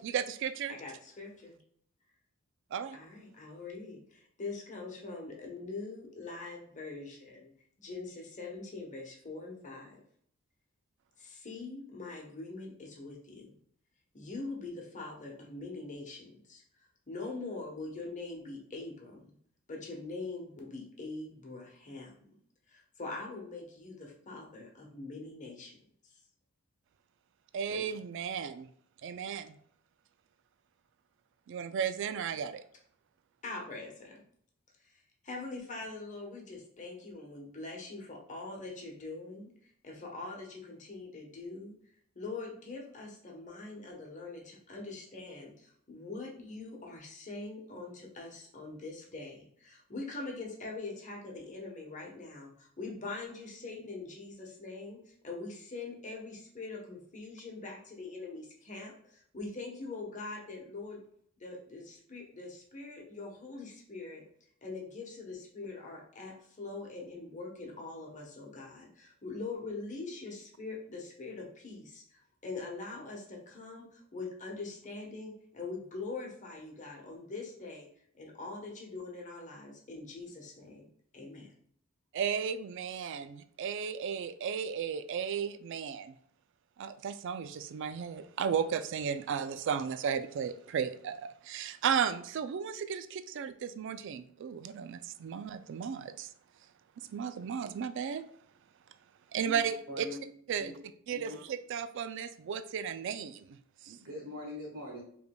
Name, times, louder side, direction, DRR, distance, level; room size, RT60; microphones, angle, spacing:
voice 1, 0.0-0.8 2.7-3.0 27.5-28.7 29.0-29.6 31.5-32.6 82.1-86.2 86.8-96.3 97.0-98.3 99.3-100.1 100.5-100.7 101.1-104.0, right 7 dB, 60° right, 11 dB, 0.3 m, -34 dB
voice 2, 0.7-1.6 2.9-7.5 7.8-10.0 11.2-13.5 14.1-16.6 17.1-19.3 19.7-22.1 22.7-25.7 27.7-27.8 33.4-34.2 34.9-39.5 39.8-41.7 42.1-61.0 61.4-64.2 64.6-77.9 78.1-80.9 81.1-81.5, left 3 dB, 35° left, -1 dB, 1.0 m, -43 dB
voice 3, 99.9-100.2 100.6-100.7 101.1-101.4 104.0-105.0, left 1 dB, 75° right, -4 dB, 1.0 m, -42 dB
5.0 x 3.2 x 2.2 m, 0.63 s
head